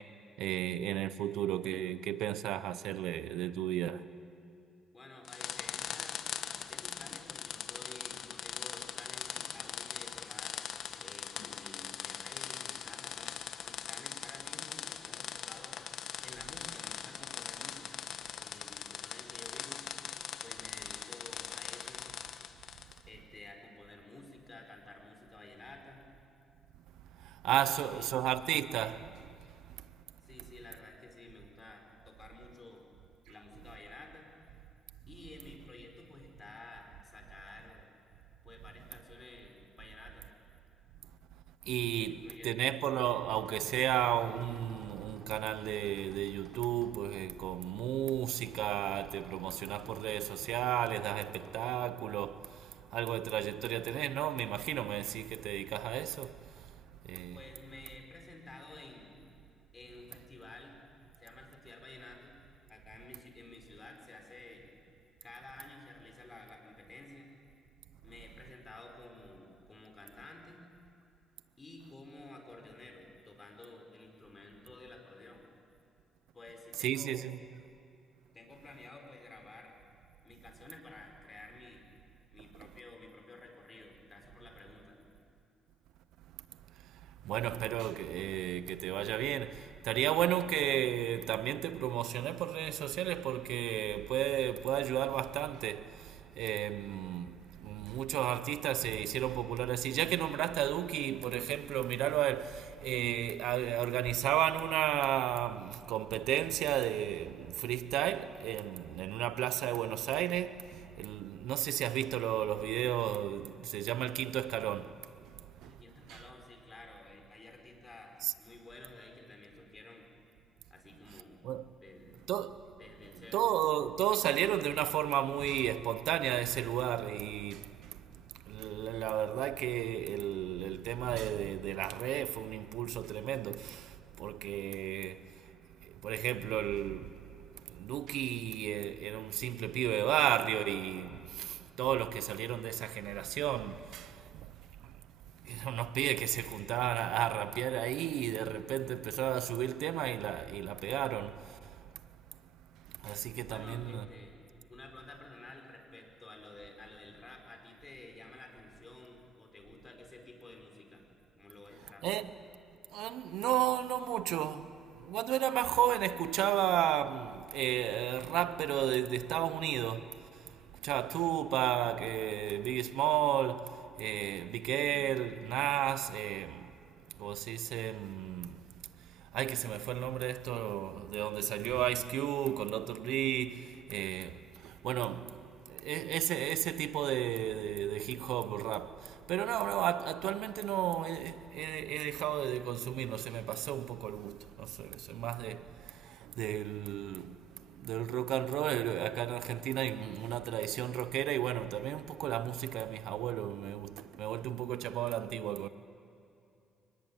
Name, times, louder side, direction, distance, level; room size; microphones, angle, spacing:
voice 1, 0.4-4.0 27.2-29.2 41.7-56.7 57.0-57.4 76.8-77.4 87.2-115.1 115.6-115.7 116.1-116.2 118.2-118.3 121.4-121.6 122.3-122.6 123.3-128.0 128.3-135.2 135.8-137.3 137.5-144.5 144.8-144.9 145.4-151.7 152.9-154.1 162.0-162.3 162.9-170.3 170.7-176.7 177.2-178.6 179.1-205.7, right 12 dB, 90° right, 0.7 m, -33 dB
voice 2, 4.9-6.2 6.7-10.6 11.0-13.3 13.7-15.8 16.2-18.0 18.4-19.9 20.4-22.1 23.1-26.0 27.4-28.1 30.2-32.9 33.3-34.3 35.1-37.9 38.4-40.3 41.8-42.5 57.3-59.2 59.7-60.8 61.2-62.4 62.7-64.7 65.2-67.3 68.0-70.6 71.6-75.5 76.3-77.3 78.3-79.8 80.2-81.9 82.3-85.0 115.6-120.1 120.7-121.4 121.8-122.2 122.8-123.4 153.5-154.3 154.7-161.0 161.4-162.1, left 2 dB, 30° left, 5.3 m, -52 dB
sound 1, 5.3-23.0, left 9 dB, 75° left, 1.2 m, -41 dB
sound 2, 43.2-51.7, right 3 dB, 45° right, 3.5 m, -54 dB
25.5 x 20.0 x 8.9 m
cardioid pair, 90°, 0 cm